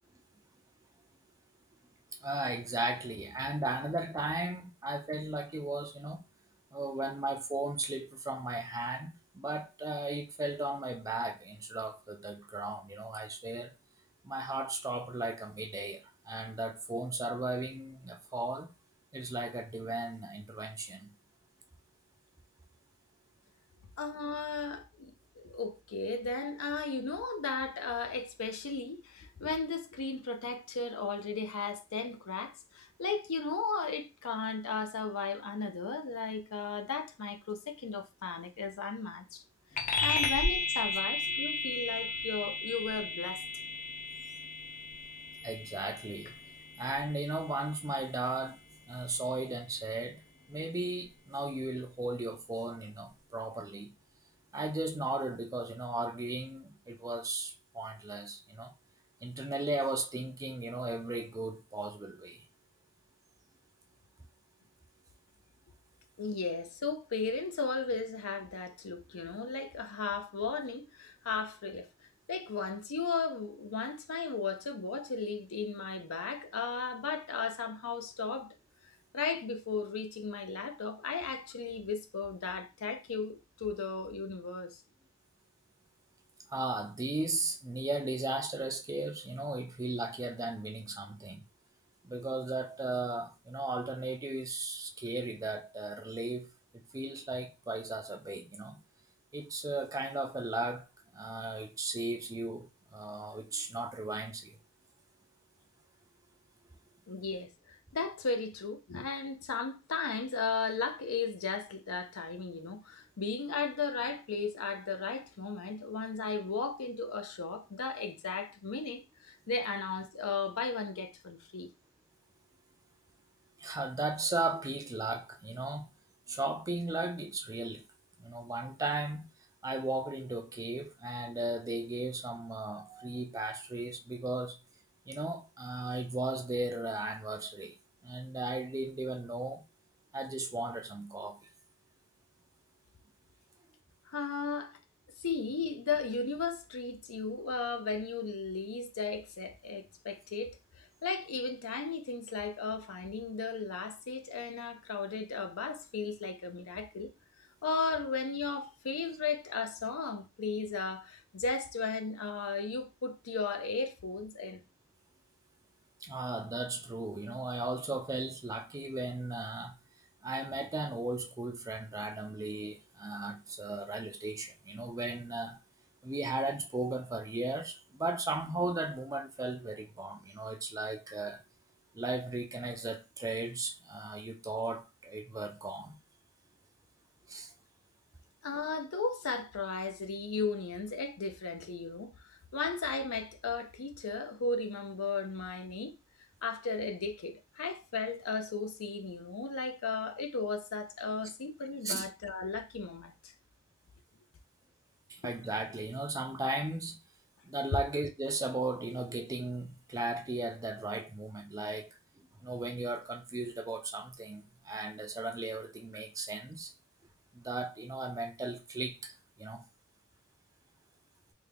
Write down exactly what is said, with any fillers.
Ah, exactly. And another time I felt lucky was, you know, uh, when my phone slipped from my hand, but uh, it fell on my back instead of the, the ground. You know, I swear my heart stopped like a midair, and that phone surviving a fall is like a divine intervention. Uh, okay, then uh, you know that uh, especially when the screen protector already has ten cracks, like you know, it can't uh, survive another, like uh, that microsecond of panic is unmatched. And when it survives, you feel like you you were blessed. Exactly. And you know, once my dad uh, saw it and said, maybe now you will hold your phone, you know, properly. I just nodded because, you know, arguing it was pointless, you know. Internally, I was thinking, you know, every good possible way. Yes, so parents always have that look, you know, like a half warning, half relief. Like once you are, once my water bottle leaked in my bag, uh, but uh, somehow stopped right before reaching my laptop. I actually whispered that thank you to the universe. Ah, these near disaster escapes, you know, it feel luckier than winning something because that, uh, you know, alternative is scary. That uh, relief, it feels like twice as a big, you know. It's uh, kind of a luck, uh, it saves you, uh, which not rewinds you. Yes, that's very true. And sometimes uh, luck is just uh, timing, you know, being at the right place at the right moment. Once I walked into a shop, the exact minute they announced uh, buy one get one free. Uh, That's a peak luck, you know. Shopping luck, it's really, you know. One time I walked into a cave and uh, they gave some uh, free pastries because, you know, uh, it was their uh, anniversary, and I didn't even know. I just wanted some coffee. Uh, See, the universe treats you uh, when you least ex- expect it. Like even tiny things like uh, finding the last seat in a crowded uh, bus feels like a miracle. Or when your favorite uh, song plays uh, just when uh, you put your earphones in. Ah, that's true. You know, I also felt lucky when uh, I met an old school friend randomly uh, at a railway station. You know, when uh, we hadn't spoken for years, but somehow that moment felt very warm. You know, it's like uh, life reconnects the threads uh, you thought it were gone. Uh, those surprise reunions act differently, you know. Once I met a teacher who remembered my name after a decade. I felt uh, so seen, you know, like uh, it was such a simple but uh, lucky moment. Exactly. You know, sometimes the luck is just about, you know, getting clarity at that right moment. Like, you know, when you are confused about something and suddenly everything makes sense, that, you know, a mental click, you know.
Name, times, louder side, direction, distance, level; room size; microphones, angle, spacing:
voice 1, 2.1-6.3 6.7-13.7 14.2-18.7 19.1-21.1 41.0-41.1 45.4-46.3 46.8-48.6 48.9-50.2 50.5-53.9 54.5-58.7 59.2-62.4 86.5-91.4 92.0-98.8 99.3-100.9 101.1-104.6 123.6-125.9 126.3-127.9 128.2-129.3 129.6-134.6 135.1-137.8 138.0-139.6 140.1-141.5 166.0-169.8 170.2-175.6 176.0-181.4 181.9-186.0 187.3-187.5 201.8-202.1 205.1-207.0 207.5-211.9 212.4-216.7 217.3-219.7, right 2 dB, 15° right, 0.4 m, -36 dB
voice 2, 24.0-39.4 39.7-43.4 66.2-71.9 72.3-78.5 79.1-84.8 107.1-121.7 144.1-144.8 145.2-157.1 157.6-164.6 188.4-192.1 192.5-195.9 196.4-203.3, left 4 dB, 80° left, 0.6 m, -35 dB
sound 1, 39.8-49.6, left 3 dB, 35° left, 0.5 m, -35 dB
3.5 x 2.2 x 3.4 m
head